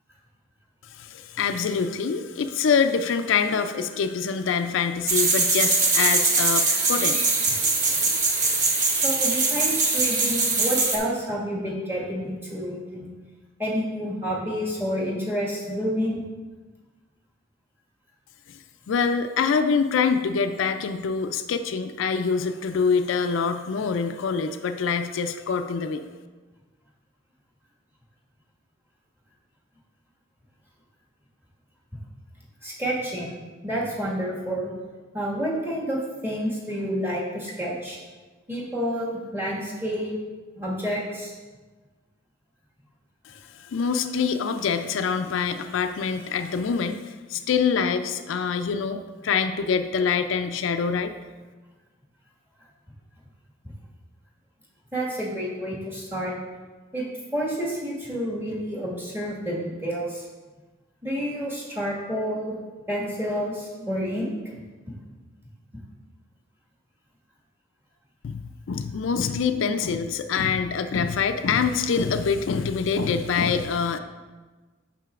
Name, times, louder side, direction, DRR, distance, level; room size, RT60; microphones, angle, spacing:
voice 1, 1.0-7.2 18.9-26.0 43.7-47.0 47.3-51.1 68.2-68.4 68.7-74.0, left 5 dB, 75° left, 8 dB, 0.4 m, -25 dB
sound 1, 5.1-11.0, right 3 dB, 40° right, 1.0 m, -22 dB
voice 2, 8.9-13.1 13.6-16.2 32.6-34.7 35.1-38.0 38.5-40.2 40.5-41.3 54.9-56.3 56.9-57.0 57.3-60.2 61.0-62.5 62.9-64.3, equal, 10° right, -5 dB, 1.6 m, -29 dB
8.8 x 6.5 x 2.4 m, 1.3 s
head